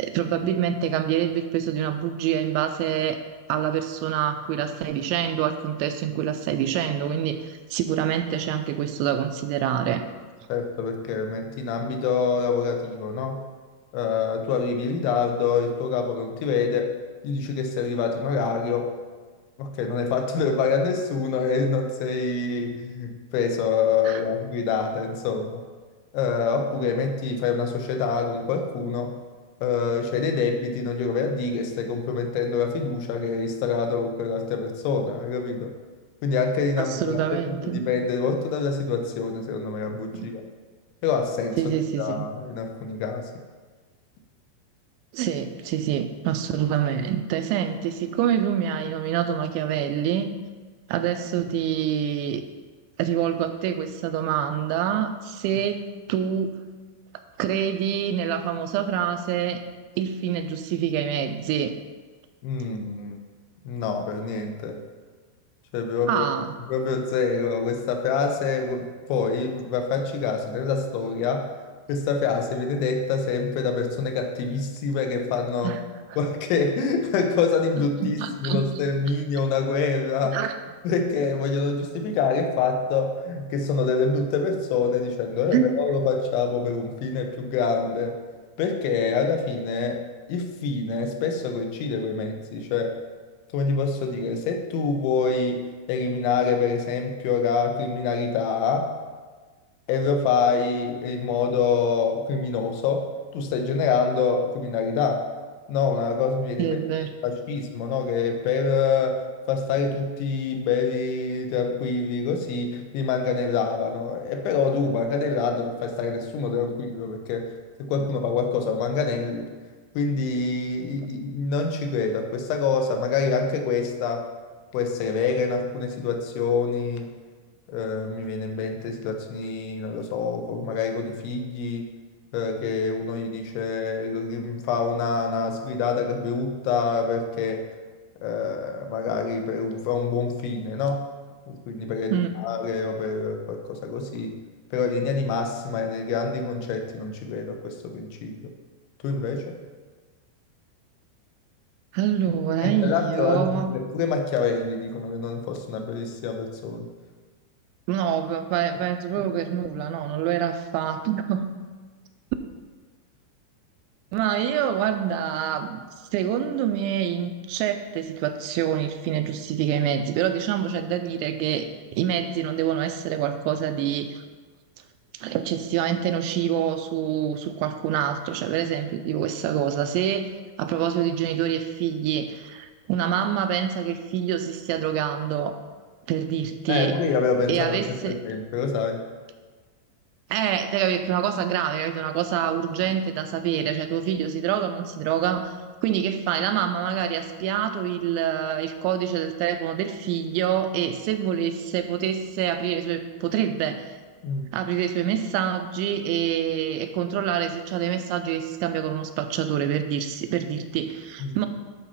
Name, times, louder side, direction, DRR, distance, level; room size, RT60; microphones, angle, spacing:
voice 1, 0.0-3.2 3.5-10.0 24.1-24.2 36.8-37.9 40.1-40.3 41.6-42.3 45.1-50.4 50.9-52.4 53.0-56.6 57.4-59.6 60.0-61.7 66.1-66.5 75.6-75.8 77.8-78.6 80.3-80.5 85.5-85.7 106.6-107.2 142.1-142.3 151.9-153.7 157.9-161.5 164.1-165.8 166.1-174.2 175.1-185.6 186.1-187.0 187.5-188.2 190.3-195.5 195.8-204.0 204.5-211.5, right 9 dB, 85° right, 8 dB, 2.8 m, -26 dB
voice 2, 10.5-13.4 13.9-16.9 17.2-18.9 19.6-25.6 26.1-29.1 29.6-35.7 36.2-40.4 41.0-41.6 42.0-43.3 62.4-63.2 63.6-64.8 65.7-71.5 71.9-75.7 76.2-80.4 80.8-88.2 88.6-90.0 90.3-93.0 93.5-98.9 99.9-103.1 103.3-105.3 105.7-106.8 107.2-117.5 117.8-119.5 120.0-124.3 124.7-127.1 127.7-131.9 132.3-137.7 138.2-141.0 141.5-144.4 144.7-148.5 149.0-149.5 152.6-156.9 186.7-189.0 204.2-204.5 211.2-211.4, left 5 dB, 90° left, 4 dB, 3.2 m, -26 dB
10.0 x 4.3 x 5.6 m, 1.4 s
omnidirectional pair, 5.2 m